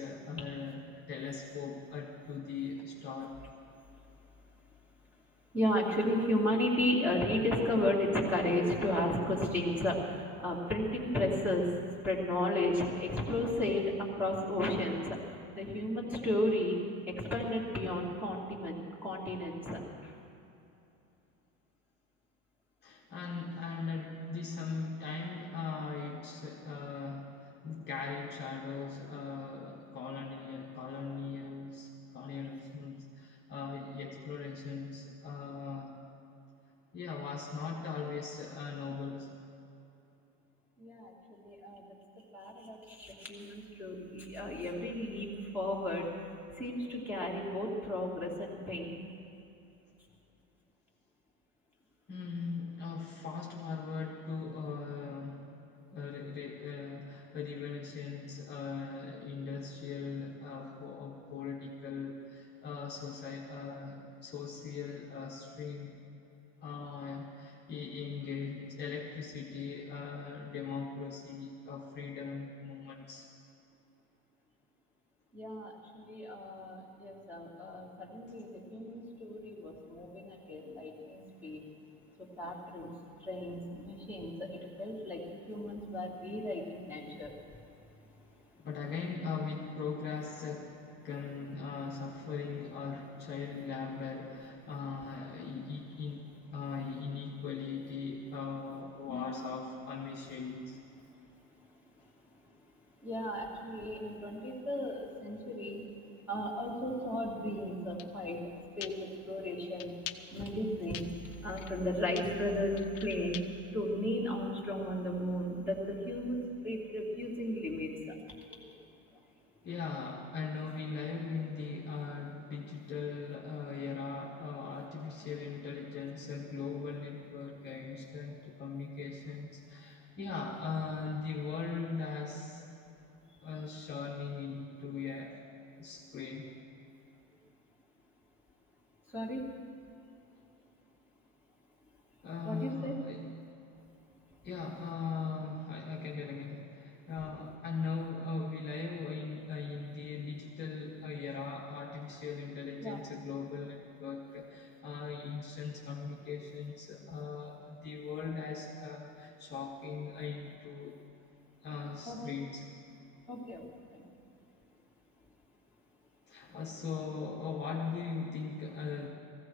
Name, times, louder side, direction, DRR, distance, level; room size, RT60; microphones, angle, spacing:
voice 1, 0.0-3.4 22.8-36.0 36.9-39.3 52.1-55.5 55.9-66.0 66.6-73.3 88.6-100.8 119.6-132.6 133.4-135.4 135.8-136.5 142.2-143.3 144.4-161.0 161.6-162.7 166.3-169.1, left 5 dB, 25° left, -2 dB, 1.3 m, -40 dB
voice 2, 5.5-11.7 12.0-15.2 15.5-16.8 17.1-20.1 40.8-41.9 42.3-46.1 46.5-49.1 75.3-81.7 82.2-82.9 83.2-87.4 103.0-105.8 106.3-109.9 110.3-113.4 113.7-118.2 118.5-118.8 139.1-139.5 142.4-142.9 152.8-153.0 162.0-162.2 163.3-163.6 163.9-164.0, left 1 dB, 5° right, -2 dB, 2.5 m, -34 dB
sound 1, 108.0-108.1 108.8-108.9 109.8-110.2 110.9-111.0 111.3-111.8 112.2-113.7, left 15 dB, 50° left, 0.8 m, -42 dB
19.5 x 15.5 x 4.7 m, 2.8 s
supercardioid pair, 145°, 38 cm